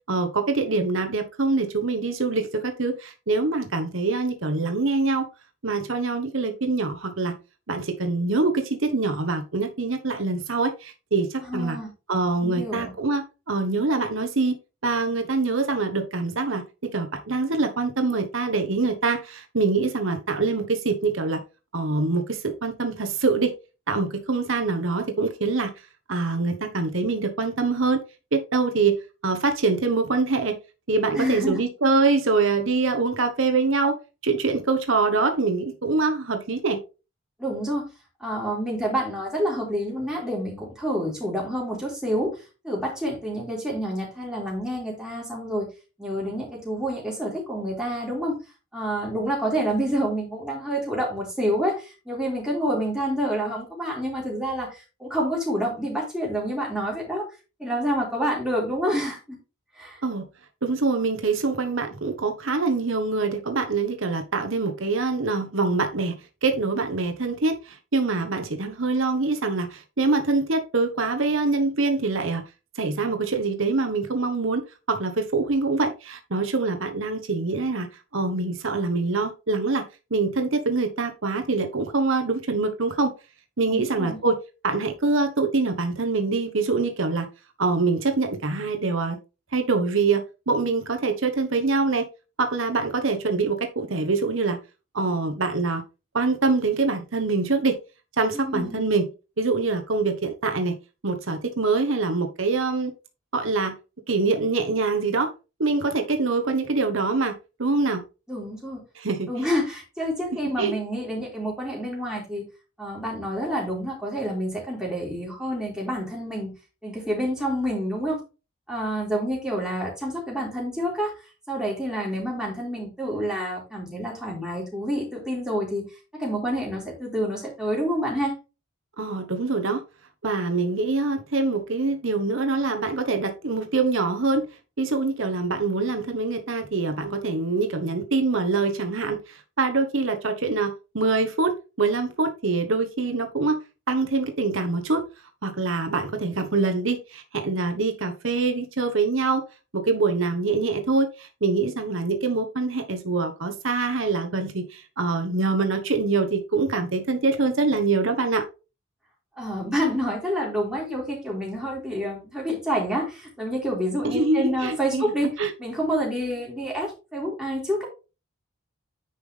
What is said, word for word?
Ờ, có cái địa điểm nào đẹp không để chúng mình đi du lịch rồi các thứ. Nếu mà cảm thấy, a, như kiểu, lắng nghe nhau mà cho nhau những cái lời khuyên nhỏ, hoặc là bạn chỉ cần nhớ một cái chi tiết nhỏ và nhắc đi nhắc lại lần sau ấy, thì chắc rằng là, À, ờ, mình người ta hiểu. cũng, a, ờ, nhớ là bạn nói gì và người ta nhớ rằng là được cảm giác là, như kiểu, bạn đang rất là quan tâm người ta, để ý người ta. Mình nghĩ rằng là tạo lên một cái dịp, như kiểu là, ờ, một cái sự quan tâm thật sự đi, tạo một cái không gian nào đó thì cũng khiến là, à, người ta cảm thấy mình được quan tâm hơn. Biết đâu thì, ờ, phát triển thêm mối quan hệ thì bạn có thể rủ đi chơi, rồi, à, đi, a, uống cà phê với nhau, chuyện chuyện câu trò đó thì mình nghĩ cũng, a, hợp lý nè. Đúng rồi. Ờ, mình thấy bạn nói rất là hợp lý luôn á, để mình cũng thử chủ động hơn một chút xíu, thử bắt chuyện từ những cái chuyện nhỏ nhặt hay là lắng nghe người ta, xong rồi nhớ đến những cái thú vui, những cái sở thích của người ta, đúng không? Ờ, đúng là có thể là bây giờ mình cũng đang hơi thụ động một xíu ấy, nhiều khi mình cứ ngồi mình than thở là hổng có bạn, nhưng mà thực ra là cũng không có chủ động đi bắt chuyện giống như bạn nói vậy đó, thì làm sao mà có bạn được, đúng không? Ờ, đúng rồi, mình thấy xung quanh bạn cũng có khá là nhiều người để có bạn là, như kiểu là, tạo thêm một cái, a, n vòng bạn bè, kết nối bạn bè thân thiết. Nhưng mà bạn chỉ đang hơi lo nghĩ rằng là nếu mà thân thiết đối quá với, a, nhân viên thì lại, à, xảy ra một cái chuyện gì đấy mà mình không mong muốn, hoặc là với phụ huynh cũng vậy. Nói chung là bạn đang chỉ nghĩ là, ờ, mình sợ là mình lo lắng là mình thân thiết với người ta quá thì lại cũng không, a, đúng chuẩn mực, đúng không? Mình nghĩ Đúng rằng là rồi. thôi, bạn hãy cứ, a, tự tin ở bản thân mình đi. Ví dụ như, kiểu là, ờ, mình chấp nhận cả hai đều, à, thay đổi vì, à, bọn mình có thể chơi thân với nhau này, hoặc là bạn có thể chuẩn bị một cách cụ thể. Ví dụ như là, ờ, bạn, à, quan tâm đến cái bản thân mình trước đi, chăm sóc bản Ừm. thân mình. Ví dụ như là công việc hiện tại này, một sở thích mới hay là một cái, ơm, gọi là, kỷ niệm nhẹ nhàng gì đó, mình có thể kết nối qua những cái điều đó mà, đúng không nào? Đúng rồi. Đúng là trước trước khi mà mình nghĩ đến những cái mối quan hệ bên ngoài thì, ờ, bạn nói rất là đúng là có thể là mình sẽ cần phải để ý hơn đến cái bản thân mình, đến cái phía bên trong mình, đúng không? Ờ, giống như, kiểu là, chăm sóc cái bản thân trước á, sau đấy thì là nếu mà bản thân mình tự là cảm thấy là thoải mái, thú vị, tự tin rồi thì các cái mối quan hệ nó sẽ từ từ nó sẽ tới, đúng không bạn ha? Ờ, đúng rồi đó. Và mình nghĩ, a, thêm một cái điều nữa đó là bạn có thể đặt mục tiêu nhỏ hơn. Ví dụ như, kiểu là, bạn muốn làm thân với người ta thì, à, bạn có thể, như kiểu, nhắn tin mở lời chẳng hạn. Và đôi khi là trò chuyện, à, mười phút, mười lăm phút thì đôi khi nó cũng, a, tăng thêm cái tình cảm một chút. Hoặc là bạn có thể gặp một lần đi, hẹn, à, đi cà phê, đi chơi với nhau, một cái buổi nào nhẹ nhẹ thôi. Mình nghĩ rằng là những cái mối quan hệ dù, à, có xa hay là gần thì, ờ, nhờ mà nói chuyện nhiều thì cũng cảm thấy thân thiết hơn rất là nhiều đó bạn ạ. Ờ, bạn nói rất là đúng á, nhiều khi, kiểu, mình hơi bị, ờ, hơi bị chảnh á. Giống như, kiểu, ví dụ như trên, ơ, Facebook đi, mình không bao giờ đi đi add Facebook ai trước á.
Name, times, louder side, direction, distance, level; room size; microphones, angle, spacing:
voice 1, 0.1-5.3 5.6-7.3 7.7-11.8 12.1-14.6 14.8-21.4 21.7-23.5 23.9-25.7 26.1-28.0 28.3-28.9 29.2-30.5 30.9-34.0 34.2-36.8 60.0-60.3 60.6-66.1 66.4-72.4 72.8-79.8 80.1-83.1 83.6-84.4 84.6-87.3 87.6-89.2 89.5-92.1 92.4-94.6 94.9-95.8 96.1-97.8 98.2-99.1 99.4-100.8 101.0-102.9 103.3-103.8 104.1-105.3 105.6-108.0 109.0-109.3 110.6-110.7 129.0-129.8 130.2-134.5 134.8-143.6 143.9-145.0 145.4-149.4 149.7-158.4 164.0-165.1 165.4-165.5, right 3 dB, 70° right, 1.2 m, -24 dB
voice 2, 11.4-11.9 12.4-12.9 31.2-31.6 37.4-37.9 38.2-45.7 46.0-48.4 48.7-57.2 57.6-59.4 59.8-60.0 83.7-84.2 98.3-98.8 108.3-108.8 109.3-112.4 112.8-116.5 116.8-118.2 118.7-121.1 121.5-125.9 126.1-128.3 159.4-167.8, equal, 5° right, 3.9 m, -28 dB
10.0 x 5.6 x 3.4 m
head